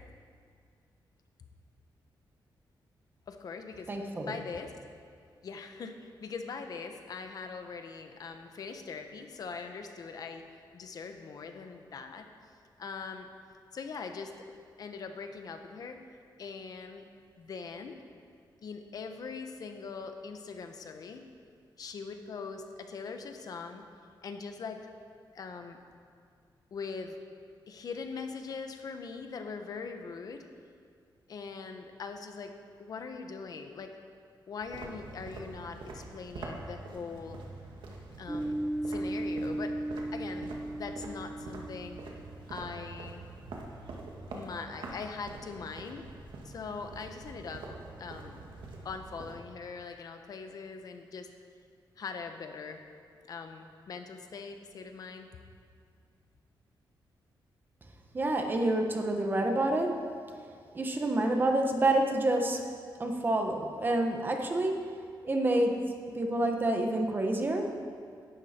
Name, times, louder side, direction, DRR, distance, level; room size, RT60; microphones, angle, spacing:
voice 1, 3.3-3.9 4.2-4.7 5.4-10.5 10.7-12.3 12.8-13.3 13.7-16.0 16.4-17.1 17.4-18.0 18.6-21.3 21.8-23.8 24.2-24.9 25.3-25.8 26.7-27.2 27.7-30.5 31.3-32.5 32.8-34.0 34.5-37.4 38.2-38.6 38.8-42.0 42.5-43.2 44.3-46.0 46.4-47.7 48.0-48.4 48.8-51.3 52.0-52.8 53.3-55.3, left 5 dB, 50° left, 6 dB, 1.0 m, -41 dB
voice 2, 3.9-4.4 58.1-59.9 60.7-62.6 63.0-64.8 65.2-65.7 66.1-67.7, right 1 dB, 25° right, 3 dB, 1.2 m, -28 dB
sound 1, 34.6-49.4, right 3 dB, 85° right, 2.0 m, -45 dB
sound 2, 38.3-42.5, right 1 dB, 5° right, 0.8 m, -36 dB
17.0 x 12.0 x 4.4 m, 2.2 s
wide cardioid pair, 170°, 8 cm